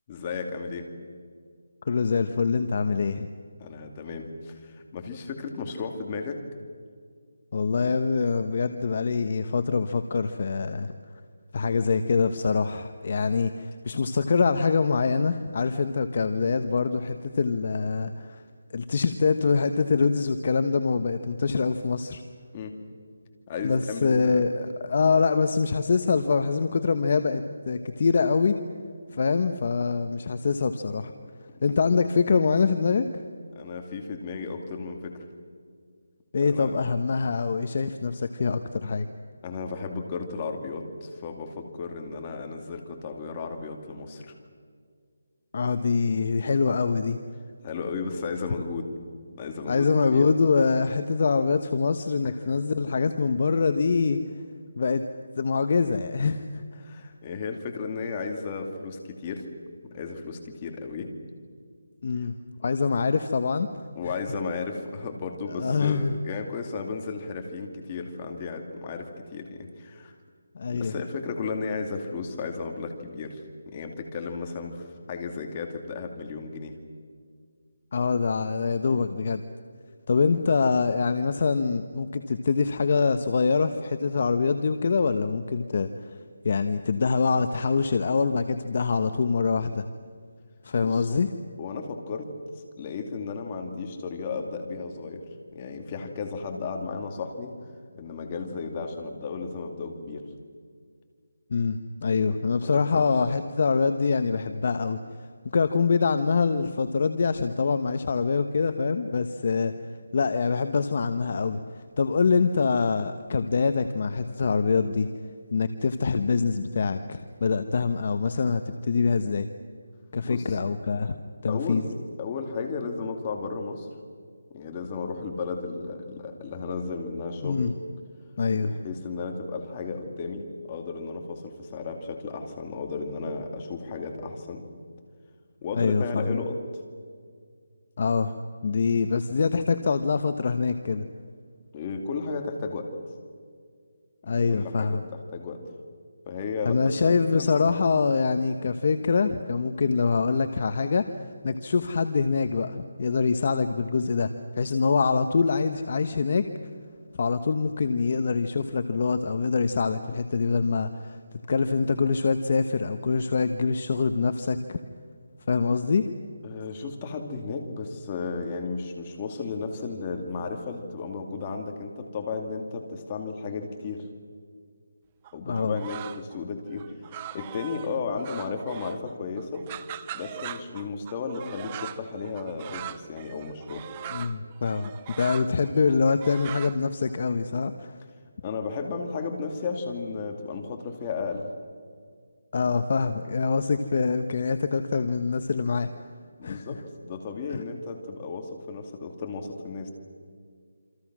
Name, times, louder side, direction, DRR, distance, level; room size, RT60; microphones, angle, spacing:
voice 1, 0.1-0.9 3.6-6.4 22.5-22.8 23.5-24.5 33.5-35.2 36.4-36.8 39.4-44.3 47.6-48.9 49.3-50.2 52.5-52.6 56.8-59.5 59.8-61.1 62.2-62.3 64.0-70.1 70.7-73.4 73.7-76.8 90.8-91.2 91.6-92.3 92.8-95.2 95.5-97.5 97.9-100.3 102.1-103.1 120.2-120.6 121.5-123.9 124.5-127.6 128.6-134.6 135.6-136.6 141.7-142.9 144.2-145.6 146.3-147.7 166.4-174.0 175.3-176.9 177.3-179.7 180.1-183.9 188.4-191.5 196.4-199.9, left 4 dB, 20° left, 4 dB, 2.5 m, -34 dB
voice 2, 1.9-3.3 7.5-10.9 11.5-18.4 18.7-22.2 23.6-28.6 29.1-31.1 31.6-33.1 36.3-39.1 45.5-47.2 49.7-54.2 54.8-55.0 55.4-56.6 62.0-62.3 62.6-63.7 64.0-64.1 65.5-66.1 70.5-70.9 77.9-79.4 80.1-86.2 86.4-89.9 90.6-91.3 101.5-105.0 105.5-109.7 110.1-115.1 115.5-119.5 120.1-121.1 121.4-121.8 127.4-127.7 128.4-128.7 135.8-136.4 138.0-138.3 138.6-141.1 144.3-145.0 146.6-154.3 154.5-156.5 157.1-161.2 161.5-164.8 165.5-166.0 175.5-175.8 184.1-184.9 185.2-187.9 192.5-195.9 196.4-196.7 197.5-197.6, left 4 dB, 45° left, 9 dB, 1.0 m, -24 dB
sound 1, 175.2-176.4 176.7-179.1 179.4-187.1, right 11 dB, 20° right, 0.7 m, -41 dB
28.0 x 26.0 x 6.2 m, 2.1 s
figure-of-eight pair, 170°, 0 cm